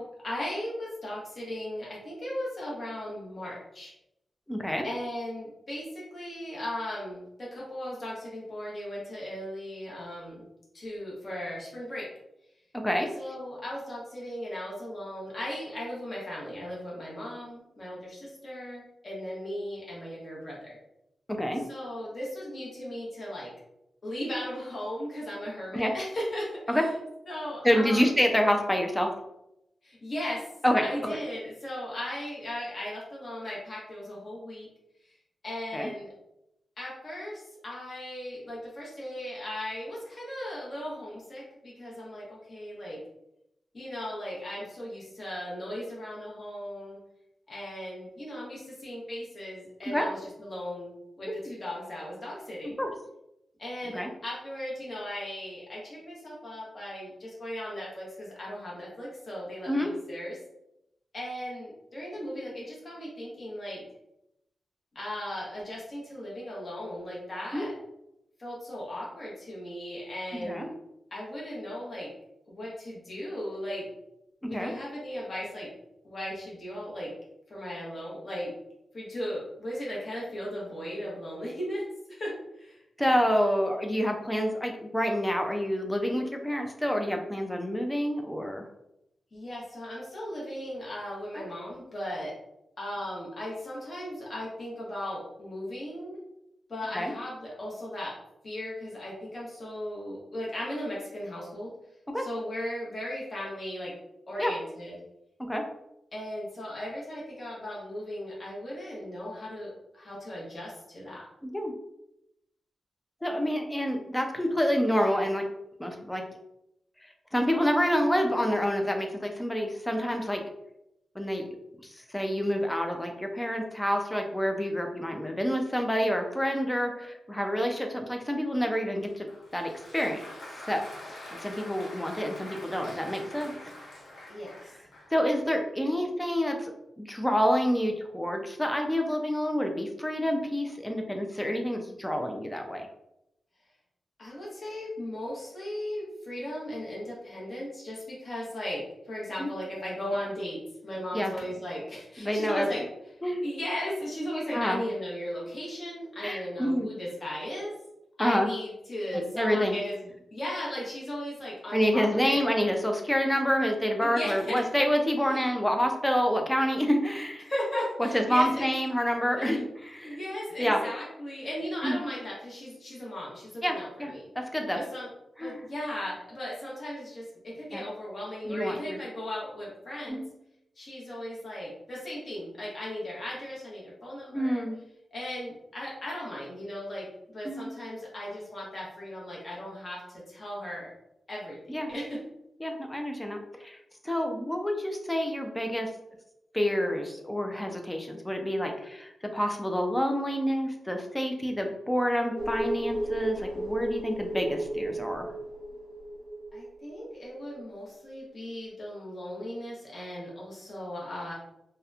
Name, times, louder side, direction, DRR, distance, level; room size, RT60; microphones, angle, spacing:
voice 1, 0.0-3.9 4.8-10.5 10.7-12.0 13.2-20.8 21.7-23.5 24.0-26.9 27.3-28.2 29.8-30.4 30.8-34.7 35.0-35.1 35.4-36.1 36.8-43.0 43.7-47.0 47.5-52.8 53.6-60.4 61.1-63.8 64.9-67.7 68.4-70.7 71.1-72.1 72.5-73.8 74.5-75.7 76.0-77.1 77.5-78.5 78.9-82.8 89.3-92.3 92.8-96.2 96.7-98.1 98.4-101.7 102.1-103.9 104.3-104.9 106.1-111.2 134.3-134.7 144.2-152.8 153.4-157.7 158.2-162.5 164.0-164.6 165.2-165.6 167.4-168.7 169.4-169.6 170.0-174.3 174.7-175.1 175.4-180.2 180.8-184.6 185.1-190.9 191.3-192.2 206.5-211.3, left 1 dB, 35° left, -5 dB, 0.8 m, -37 dB
voice 2, 4.5-4.9 12.8-13.1 21.3-21.7 25.7-25.9 26.7-26.9 27.6-29.1 30.6-30.9 35.7-35.9 49.9-50.1 52.8-52.9 53.9-54.1 59.7-59.9 67.5-67.6 70.4-70.7 74.5-74.7 83.0-88.6 96.9-97.1 102.1-102.3 104.4-104.5 105.4-105.6 111.4-111.7 113.2-115.5 115.8-116.2 117.3-120.4 121.2-121.5 122.1-129.3 129.5-130.2 130.7-130.8 131.3-133.5 135.1-142.9 149.4-149.5 151.1-151.3 152.2-152.8 153.2-153.4 154.5-154.8 156.2-156.9 158.2-158.5 159.3-159.8 161.7-167.5 168.0-170.2 170.6-170.8 171.8-172.0 173.6-174.8 175.4-175.6 177.7-177.8 178.5-179.0 180.1-180.2 184.3-184.7 187.4-187.7 191.7-191.9 192.6-193.8 194.0-195.9 196.5-205.3, equal, 10° left, 3 dB, 0.3 m, -28 dB
Applause, 129.0-135.2, left 1 dB, 80° left, 0.7 m, -45 dB
sound 1, 202.4-207.6 207.9-208.0, right 1 dB, 65° right, 0.4 m, -34 dB
2.8 x 2.0 x 2.3 m, 0.84 s
wide cardioid pair, 155°, 0 cm